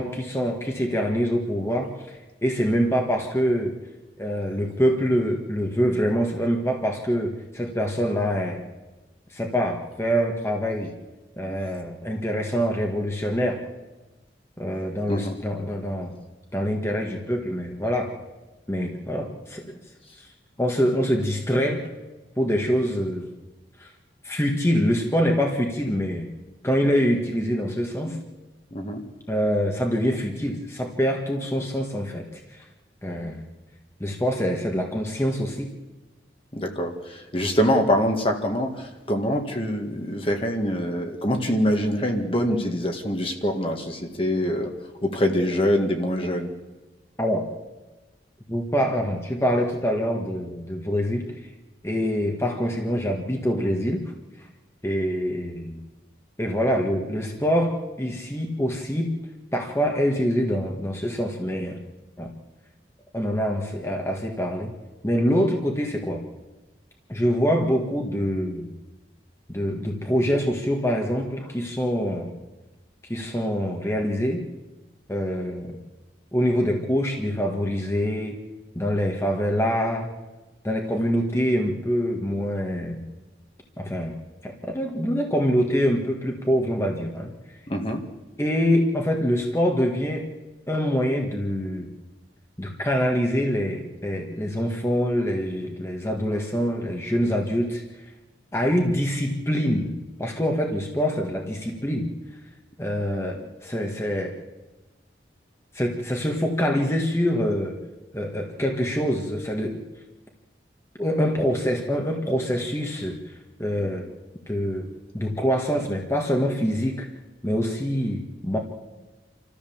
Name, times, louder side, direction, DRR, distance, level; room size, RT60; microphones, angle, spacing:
voice 1, 0.0-2.1 2.4-3.7 4.2-8.6 9.3-10.9 11.4-13.6 14.6-16.2 16.5-18.1 18.7-19.8 20.2-20.3 20.6-21.9 22.4-23.3 23.8-23.9 24.2-26.3 26.6-28.2 29.3-32.7 33.0-33.4 34.0-35.7 47.2-47.4 48.5-51.3 51.8-54.1 54.8-55.8 56.4-59.2 59.5-61.8 62.2-62.3 63.1-64.7 65.0-66.2 67.1-68.7 69.5-72.3 73.0-74.4 75.1-75.8 76.3-78.4 78.7-80.1 80.6-83.0 83.8-84.1 84.4-87.3 88.4-90.3 90.7-91.9 92.6-97.8 98.5-102.1 102.8-104.4 105.7-107.8 108.1-109.8 111.0-113.3 113.6-114.1 114.5-114.9 115.1-117.1 117.4-118.6, equal, 15° left, 1 dB, 1.6 m, -25 dB
voice 2, 28.7-29.0 36.5-44.7 45.0-46.5 87.7-88.0, equal, 30° left, 4 dB, 1.9 m, -24 dB
28.0 x 14.0 x 7.2 m, 1.1 s
head